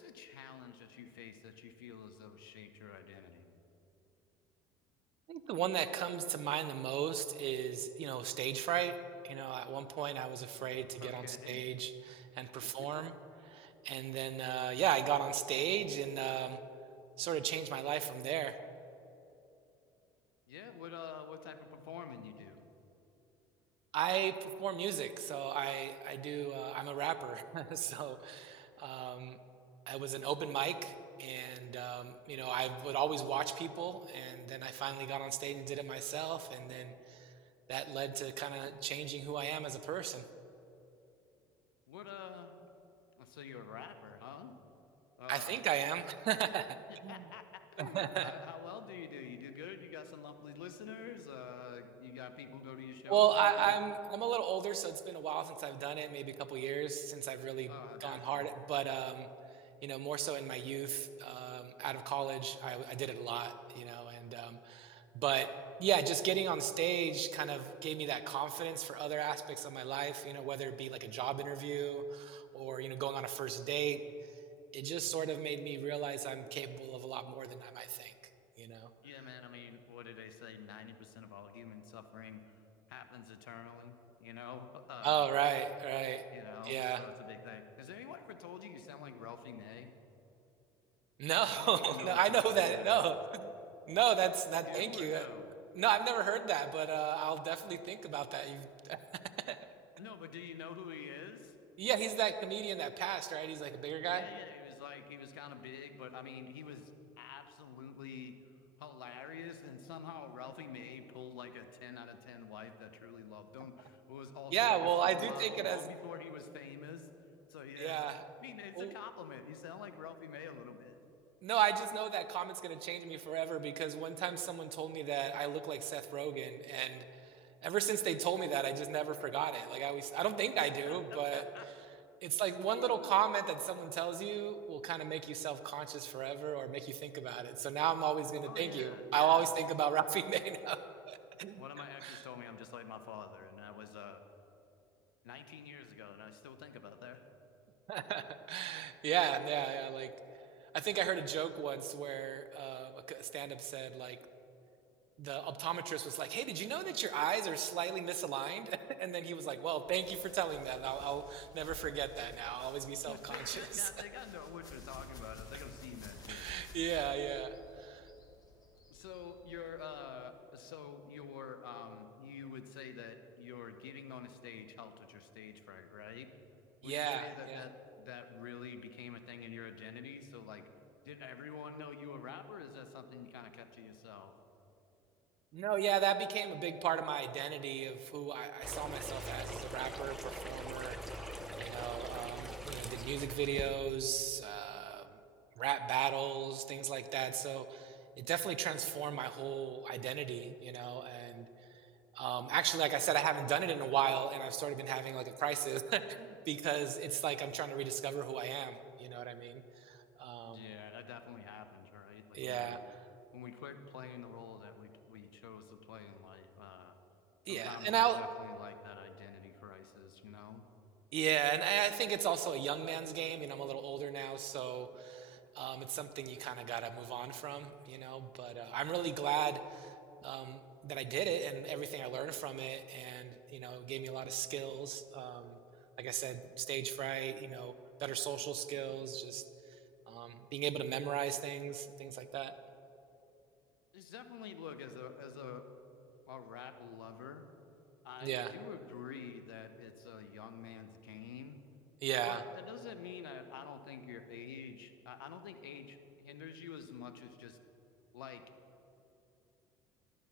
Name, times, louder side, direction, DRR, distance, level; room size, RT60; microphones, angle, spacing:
voice 1, 0.0-3.5 10.6-11.6 12.4-13.0 20.5-22.7 41.9-42.6 43.2-44.5 45.2-45.6 46.9-53.8 57.7-58.5 79.0-82.6 82.9-85.3 86.3-89.9 91.5-93.1 94.5-95.5 100.0-101.6 104.0-106.9 107.2-108.4 108.8-117.1 117.5-118.1 118.4-121.0 130.6-131.7 132.3-132.4 132.6-133.1 138.4-139.5 141.6-144.2 145.2-147.2 162.9-166.5 168.9-176.3 176.8-180.7 181.0-184.3 210.4-212.8 213.3-217.0 217.4-220.6 243.9-245.7 246.3-247.5 248.0-251.6 252.2-257.6 258.1-258.4, left 8 dB, 80° left, 10 dB, 0.6 m, -48 dB
voice 2, 5.3-9.0 9.2-13.1 13.5-16.6 17.2-18.6 23.9-29.4 29.9-37.3 37.7-40.2 45.3-46.8 47.0-47.3 47.8-48.3 53.1-59.3 59.8-65.5 65.8-74.0 74.7-78.1 78.6-78.9 85.0-86.2 86.6-87.0 91.2-93.5 93.9-95.3 95.8-99.0 99.4-99.6 101.8-104.3 114.5-115.8 117.8-118.2 118.7-118.9 121.4-127.3 127.6-131.4 132.2-140.8 141.1-141.6 142.0-142.2 147.9-150.1 150.7-154.2 155.2-163.9 166.3-168.1 176.8-177.6 185.5-195.1 195.6-201.5 202.1-210.7 212.3-212.8 217.5-218.2 221.1-230.0 230.2-235.6 236.0-237.7 238.0-239.5 240.1-242.5 248.2-248.5 252.0-252.4, right 11 dB, 55° right, 13 dB, 0.5 m, -36 dB
sound 1, 159.9-169.8, left 3 dB, 35° left, 1.8 m, -53 dB
sound 2, 188.6-193.7, equal, 5° right, 0.7 m, -43 dB
12.0 x 6.4 x 5.6 m, 2.9 s
hypercardioid pair, 60°, 12 cm